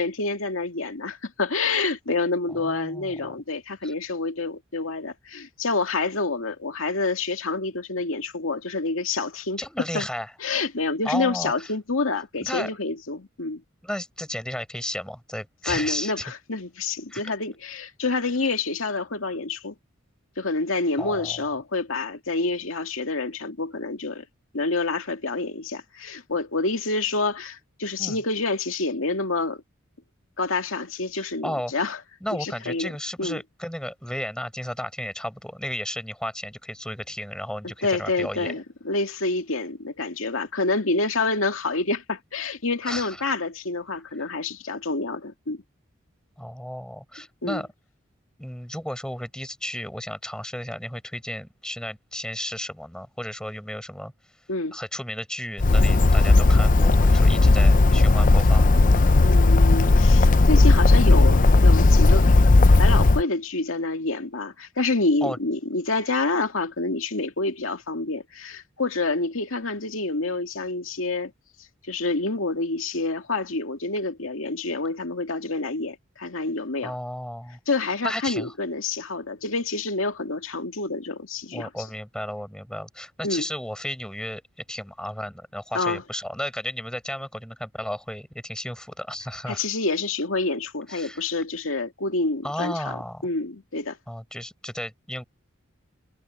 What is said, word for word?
人天天在那儿演呢，没有那么多内容，哦、对他肯定是为对对外的。像我孩子，我们我孩子学长笛都是那演出过，就是那个小厅，这么厉害？没有，就是那种小厅租的，哦、给钱就可以租，嗯。那在简历上也可以写吗？在啊，那那那不行，就是他的，就是他的音乐学校的汇报演出，就可能在年末的时候会把在音乐学校学的人全部可能就轮流拉出来表演一下。我我的意思是说，就是新奇歌剧院其实也没有那么高大上，嗯、其实就是你只要、哦。那我感觉这个是不是跟那个维也纳金色大厅也差不多？嗯、那个也是你花钱就可以租一个厅，然后你就可以在那儿表演。对对对，类似一点的感觉吧，可能比那稍微能好一点，因为它那种大的厅的话，可能还是比较重要的。嗯。哦，那嗯，如果说我是第一次去，我想尝试一下，您会推荐去那先试什么呢？或者说有没有什么嗯很出名的剧，那里大家都看过，或者说一直在循环播放？最近好像有有几个百老汇的剧在那演吧，但是你、哦、你你在加拿大的话，可能你去美国也比较方便，或者你可以看看最近有没有像一些就是英国的一些话剧，我觉得那个比较原汁原味，他们会到这边来演，看看有没有。哦，这个还是要看你个人的喜好的。这边其实没有很多常驻的这种戏剧。我我明白了，我明白了。那其实我飞纽约也挺麻烦的，然后花费也不少。嗯、那感觉你们在家门口就能看百老汇，也挺幸福的。它其实也是巡回演出，它也不是就是固定专场。哦、嗯，对的。哦，就是就在英。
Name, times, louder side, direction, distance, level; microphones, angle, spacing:
voice 1, 0.0-9.6 9.9-10.1 10.4-13.6 15.7-19.7 20.4-24.3 24.5-29.6 30.4-32.0 32.4-32.9 33.2-33.4 37.8-45.6 47.4-47.6 54.5-54.8 59.2-62.3 62.8-71.3 71.8-76.9 77.7-81.7 83.2-83.4 85.7-86.0 89.5-94.0, left 3 dB, 85° left, 2.2 m, -27 dB
voice 2, 2.5-3.1 3.8-3.9 9.6-10.3 11.0-11.7 12.4-12.7 13.8-16.1 17.1-17.3 21.0-21.4 28.0-28.2 31.1-31.9 32.2-38.5 42.8-43.2 46.4-47.7 48.4-54.1 54.7-58.8 65.2-65.4 76.8-77.6 78.0-78.5 81.5-89.6 90.9-91.3 92.4-93.3 94.1-95.2, equal, 5° left, 6.2 m, -33 dB
Bird, 55.6-63.2, left 2 dB, 40° left, 0.6 m, -16 dB
head